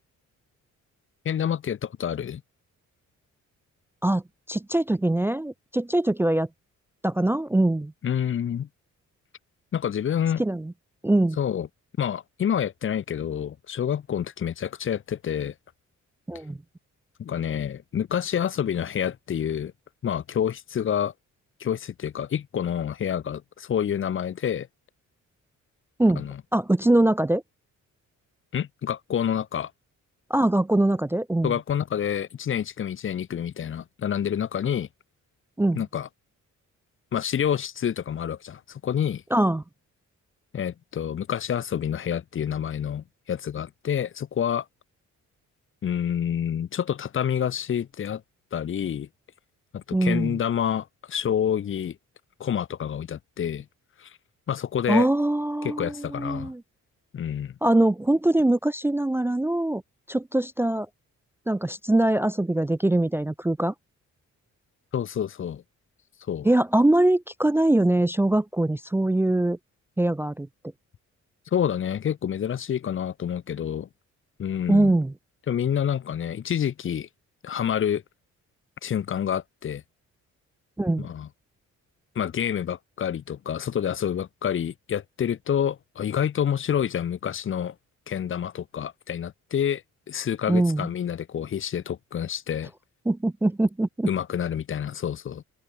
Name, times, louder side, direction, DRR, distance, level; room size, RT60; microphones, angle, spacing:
voice 1, 1.2-2.4 8.0-8.7 9.7-10.4 11.4-11.7 12.0-15.5 17.2-19.7 20.0-21.1 21.6-24.7 26.2-26.4 28.5-29.7 31.4-34.9 35.7-36.1 37.1-39.2 40.5-44.6 45.8-48.2 48.5-49.1 49.7-52.0 52.4-53.7 54.0-54.1 54.5-55.1 55.6-56.5 57.1-57.6 64.9-65.6 66.3-66.5 71.5-73.9 74.4-74.9 75.5-77.1 77.4-78.0 78.8-79.8 81.0-81.3 82.2-87.7 88.1-89.8 90.1-92.7 94.1-95.4, left 9 dB, 40° left, 0.8 m, -28 dB
voice 2, 4.5-6.5 7.0-7.9 10.4-10.7 11.0-11.4 16.3-16.6 26.0-26.3 26.5-27.4 30.3-31.5 35.6-35.8 39.3-39.6 49.9-50.4 54.9-56.6 57.6-59.8 60.1-60.9 61.5-63.7 66.4-69.6 70.0-70.5 74.7-75.1 80.8-81.1 90.5-90.9 93.1-94.1, right 1 dB, 10° right, 0.4 m, -22 dB
open air
cardioid pair, 125°, 30 cm